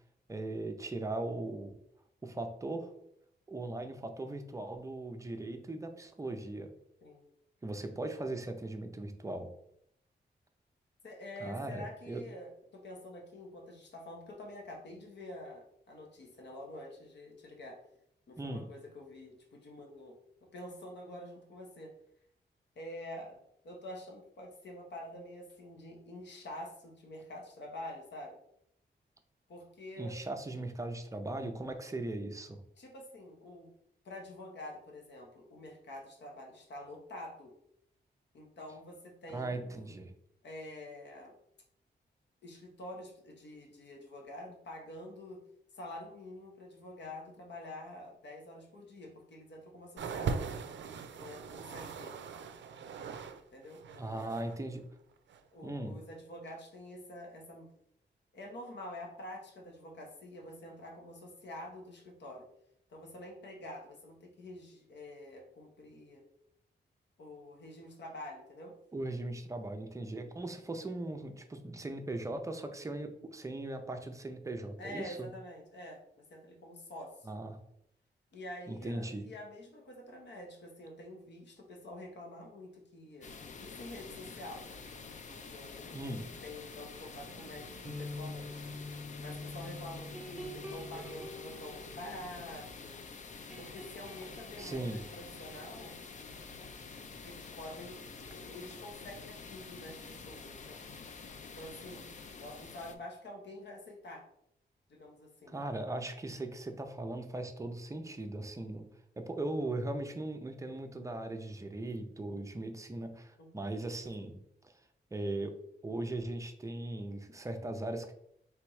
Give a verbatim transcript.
é, tirar o, o fator online, o fator virtual do direito e da psicologia. Sim. E você pode fazer esse atendimento virtual. Se- é, será Cara, que. eu. Tô pensando aqui enquanto a gente está falando, porque eu também acabei de ver a, a notícia, né? Logo antes de te ligar. Não foi uma Hum, coisa que eu vi, tipo, de manhã. Tô pensando agora junto com você. É, eu tô achando que pode ser uma parada meio assim de inchaço de mercado de trabalho, sabe? Porque, Inchaço de mercado de trabalho, como é que seria isso? tipo assim, o, para advogado, por exemplo, o mercado de trabalho está lotado. Então você Ah, tem entendi. é, escritórios de, de advogado pagando salário mínimo para advogado trabalhar dez horas por dia, porque eles entram com uma sociedade, não entram com C L T, entendeu? Ah, entendi. O- Os Hum, advogados têm essa, essa. É normal, é a prática da advocacia você entrar como associado do escritório. Então você não é empregado, você não tem que regi- é, cumprir o regime de trabalho, entendeu? o regime de trabalho, entendi. É como se fosse um tipo de C N P J, só que sem, sem a parte do C N P J, é É, isso? exatamente. É, você entra ali como sócio. Ah, E aí, e entendi. a mesma coisa para médico, assim, eu tenho visto o pessoal reclamar muito que isso em rede social, porque eu Hum, tenho tanto contato com médicos pessoalmente, mas o pessoal reclama que eles estão pagando de plantão muito barato, porque se aumenta a demanda de sim. profissional, eles podem, eles conseguem aquilo das pessoas, né? Então, assim, bota o salário baixo que alguém vai aceitar, digamos assim. Cara, acho que isso aí que você está falando faz todo sentido, assim, é po- eu realmente não, não entendo muito da área de direito, de medicina, Uhum. mas assim, é, hoje a gente tem certas áreas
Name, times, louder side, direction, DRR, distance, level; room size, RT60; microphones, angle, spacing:
voice 1, 0.3-1.7 2.2-2.9 3.5-6.7 7.6-9.5 11.4-12.2 18.4-18.7 30.0-32.6 39.3-40.1 54.0-54.8 55.6-55.9 68.9-75.3 77.2-77.6 78.7-79.3 85.9-86.3 94.6-95.0 105.5-108.9 109.2-114.4 114.6-114.7 115.1-115.6 115.8-118.1, right 2 dB, 15° right, 5 dB, 0.5 m, -39 dB
voice 2, 11.0-17.8 18.3-20.2 20.4-21.9 22.7-23.4 23.6-28.4 29.5-30.1 32.8-33.7 34.0-37.5 38.3-39.9 40.4-41.3 42.4-45.4 45.7-50.7 51.2-52.1 53.5-54.3 55.5-57.7 58.3-62.5 62.9-66.2 67.2-68.8 74.8-77.3 78.3-83.3 83.6-84.8 85.3-88.5 89.2-93.0 93.6-96.0 97.2-100.8 101.4-102.1 102.3-104.2 104.9-105.5 113.4-113.5, left 1 dB, 75° left, 1 dB, 1.1 m, -47 dB
sound 1, 50.0-53.4 53.7-54.6 55.3-55.4, right 5 dB, 85° right, 0.4 m, -40 dB
sound 2, 83.2-102.9, left 4 dB, 40° left, 0.4 m, -48 dB
sound 3, 87.2-93.0 93.3-96.7, left 1 dB, ahead, 0.9 m, -47 dB
3.4 x 3.0 x 4.6 m, 0.72 s
wide cardioid pair, 155°, 18 cm